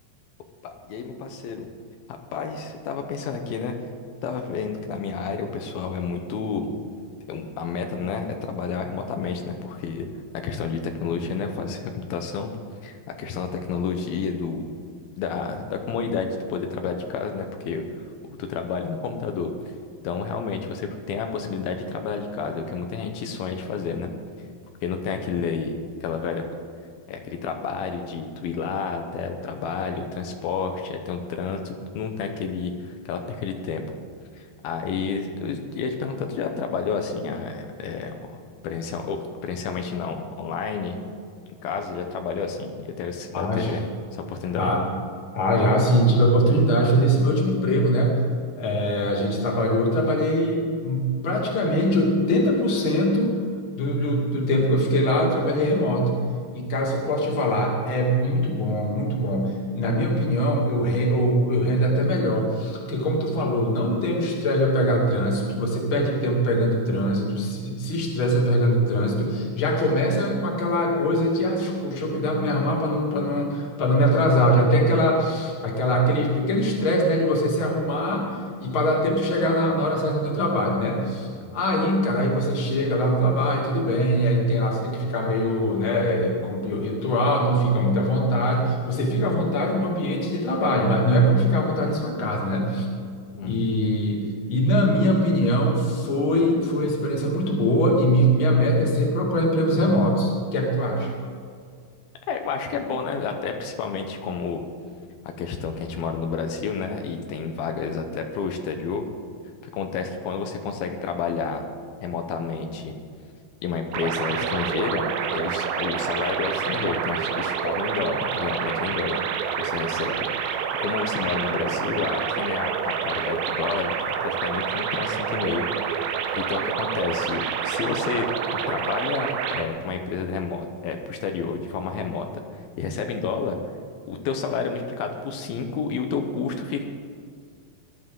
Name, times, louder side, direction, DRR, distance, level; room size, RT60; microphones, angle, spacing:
voice 1, 0.6-1.7 2.1-3.7 4.2-6.7 7.3-10.1 10.4-12.5 12.8-14.6 15.2-17.8 18.4-19.5 20.0-24.1 24.8-25.8 26.0-26.4 27.1-33.8 34.4-38.4 38.6-41.0 41.6-43.8 44.1-44.7 59.8-60.0 81.4-81.6 93.3-93.6 102.3-104.6 105.4-109.0 109.7-111.7 112.0-112.9 113.6-119.2 119.6-120.3 120.8-125.6 126.3-132.3 132.7-133.6 134.1-136.8, left 5 dB, 90° left, 5 dB, 2.9 m, -30 dB
voice 2, 43.3-43.7 44.5-44.9 45.3-48.2 48.6-53.3 53.8-56.1 56.5-78.3 78.6-81.3 81.5-92.9 93.4-101.1, equal, 40° left, -1 dB, 2.6 m, -22 dB
sound 1, 113.9-129.7, right 8 dB, 85° right, 2.7 m, -28 dB
21.0 x 11.5 x 3.8 m, 2.2 s
omnidirectional pair, 4.2 m